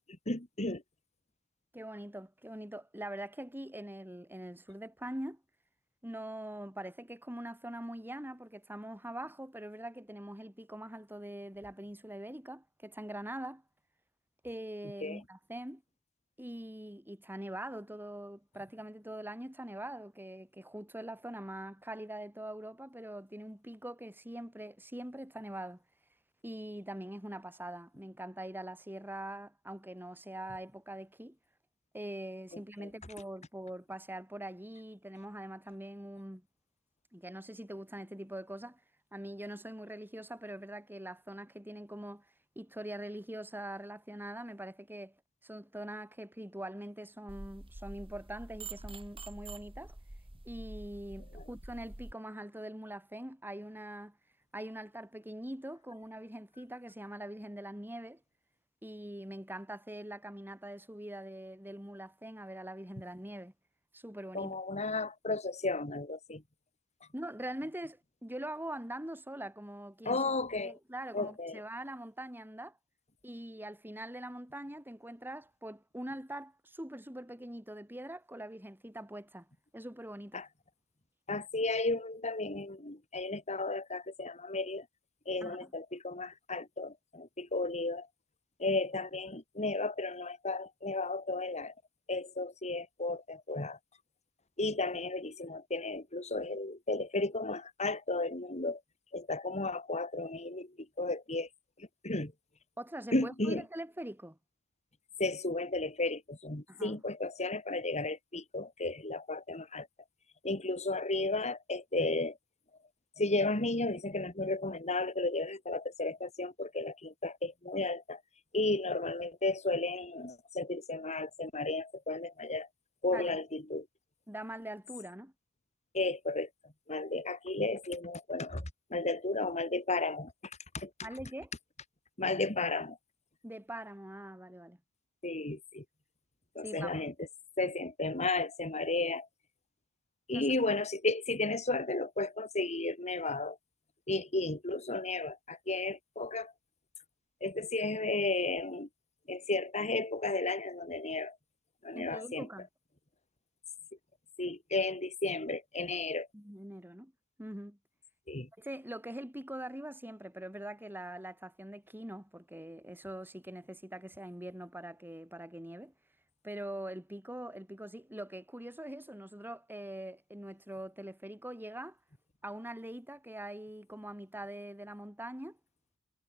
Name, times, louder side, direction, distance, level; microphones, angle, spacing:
voice 1, 0.3-0.8 15.0-15.2 32.8-32.9 51.4-51.5 64.3-66.4 70.1-70.8 71.1-71.6 80.3-80.5 81.3-84.9 85.3-88.1 88.6-91.7 92.1-93.8 94.6-98.8 99.1-101.5 101.8-102.3 103.1-103.6 105.2-109.9 110.4-112.4 113.2-118.2 118.5-122.7 123.0-123.9 125.9-126.5 126.9-130.3 130.7-131.1 132.2-133.0 135.2-135.8 136.6-137.3 137.6-139.3 140.3-143.6 144.1-146.5 147.4-148.9 149.3-151.4 151.8-152.5 154.4-156.3 158.3-158.5, left 2 dB, 30° left, 3.4 m, -34 dB
voice 2, 1.7-5.4 6.0-13.6 14.4-15.8 16.4-25.8 26.4-31.4 31.9-36.4 37.1-38.8 39.1-42.3 42.6-45.1 45.4-50.0 50.4-54.2 54.5-58.2 58.8-63.5 63.9-64.6 67.1-70.2 70.6-72.8 73.2-79.5 79.7-80.4 85.4-85.7 102.8-104.4 106.7-107.0 123.1-123.4 124.3-125.3 131.0-131.5 133.4-134.8 136.6-137.0 140.3-140.5 151.9-152.7 156.3-157.1 157.4-157.8 158.6-165.9 166.4-172.0 172.4-175.6, right 1 dB, 10° right, 4.4 m, -43 dB
sound 1, 47.3-52.1, right 2 dB, 25° right, 1.8 m, -47 dB
head